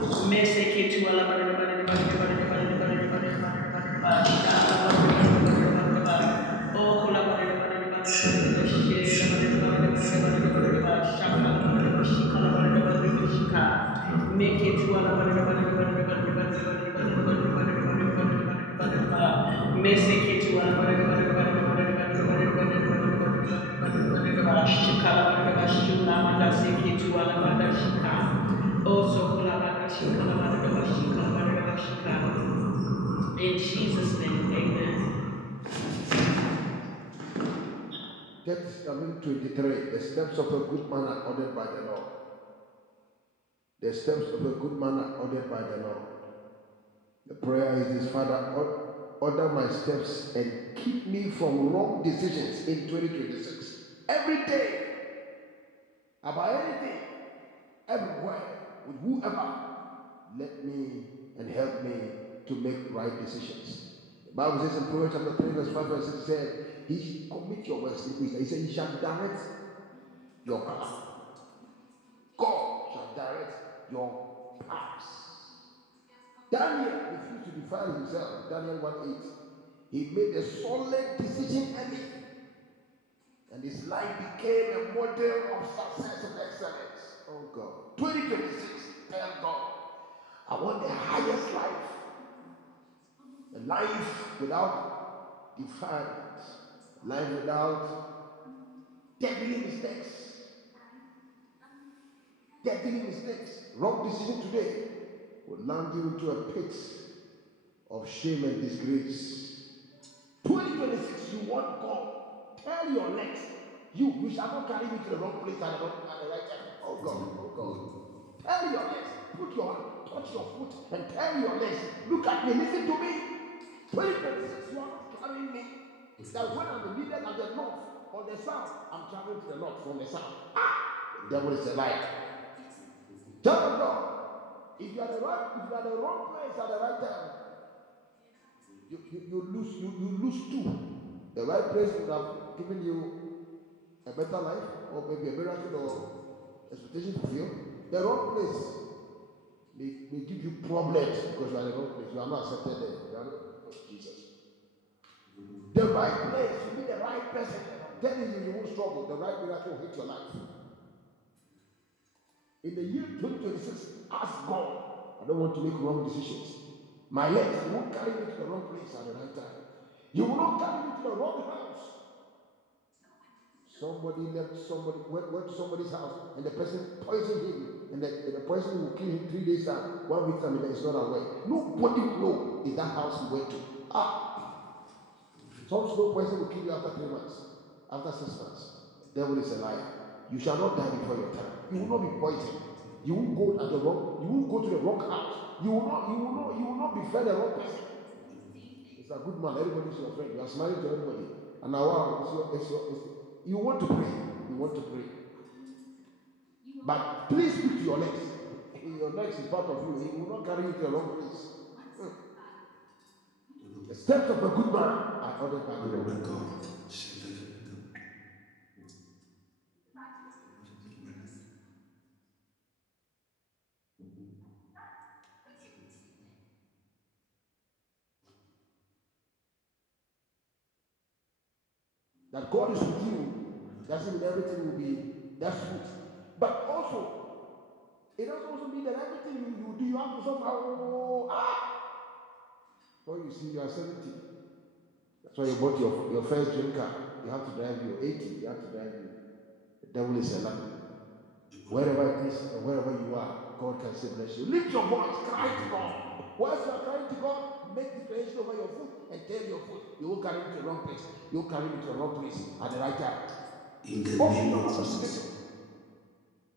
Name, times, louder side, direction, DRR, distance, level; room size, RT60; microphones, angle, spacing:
voice 1, 0.2-5.0 5.5-6.2 6.7-28.3 28.8-32.3 33.4-35.1, left 1 dB, 35° left, -1 dB, 0.8 m, -28 dB
voice 2, 1.9-7.5 8.0-10.8 11.2-13.6 14.0-16.7 16.9-18.4 18.8-20.2 20.6-21.7 22.1-25.0 25.4-29.3 30.0-33.4 33.7-35.3 35.6-36.6 37.1-37.6 37.9-38.0, equal, 60° right, -4 dB, 1.4 m, -27 dB
voice 3, 31.0-31.3 38.4-42.1 43.8-46.2 47.3-48.7 49.2-53.7 54.1-54.8 56.2-57.0 57.9-58.6 58.8-59.5 60.3-61.1 61.4-62.1 62.5-63.8 64.3-69.5 70.5-70.9 72.4-73.5 73.9-74.2 74.7-75.7 76.5-79.3 79.9-82.2 83.5-89.7 90.2-92.0 93.5-94.7 95.6-96.6 97.0-98.0 99.2-100.5 102.6-104.8 105.5-107.0 107.9-109.7 109.9-110.1 110.4-112.1 112.6-113.5 113.9-117.8 118.4-119.8 120.1-123.2 123.9-125.7 126.3-127.7 128.1-130.8 131.1-132.1 133.4-134.0 134.8-137.3 138.9-140.8 141.3-142.2 142.6-143.1 144.1-146.0 146.7-147.5 147.9-148.7 149.7-154.2 155.0-155.1 155.7-160.4 162.6-164.8 165.2-166.5 167.1-169.6 170.1-171.9 173.7-183.6 183.9-184.1 185.7-187.4 187.9-188.7 189.1-189.9 190.3-192.5 193.0-197.8 199.0-201.3 201.6-203.0 203.4-204.1 204.5-205.1 206.8-207.0 207.3-208.3 208.8-211.4 212.0-212.1 213.9-216.1 232.3-233.3 233.9-235.1 235.4-235.8 236.4-237.1 238.2-241.6 243.1-244.1 245.3-249.1 249.9-250.5 251.7-256.0 256.4-263.2 264.2-265.2, right 2 dB, 25° right, 0 dB, 0.3 m, -32 dB
voice 4, 70.5-70.8 71.5-71.7 74.5-74.6 76.1-76.5 92.2-92.5 93.2-93.4 95.6-95.7 97.0-97.1 98.4-98.6 100.7-101.0 101.6-101.9 102.5-102.6 117.0-117.3 117.6-117.8 123.7-123.8 126.2-126.3 131.2-131.4 132.6-133.3 138.7-138.8 145.8-145.9 152.8-152.9 155.3-155.6 173.7-173.8 184.9-185.0 185.3-185.7 189.0-189.1 191.7-191.9 193.2-193.3 196.3-196.4 198.2-198.9 201.6-201.7 204.5-204.6 205.5-205.7 206.6-206.9 208.9-209.0 211.7-211.9 212.4-212.5 213.6-213.8 215.8-217.8 218.8-218.9 219.9-220.1 220.6-220.7 221.0-221.3 224.7-224.9 225.4-225.8 233.6-233.9 245.5-245.6 251.7-251.8 255.6-255.7 262.3-262.6 263.8-265.2, left 1 dB, ahead, -7 dB, 1.3 m, -39 dB
8.4 x 4.6 x 3.5 m, 2.2 s
head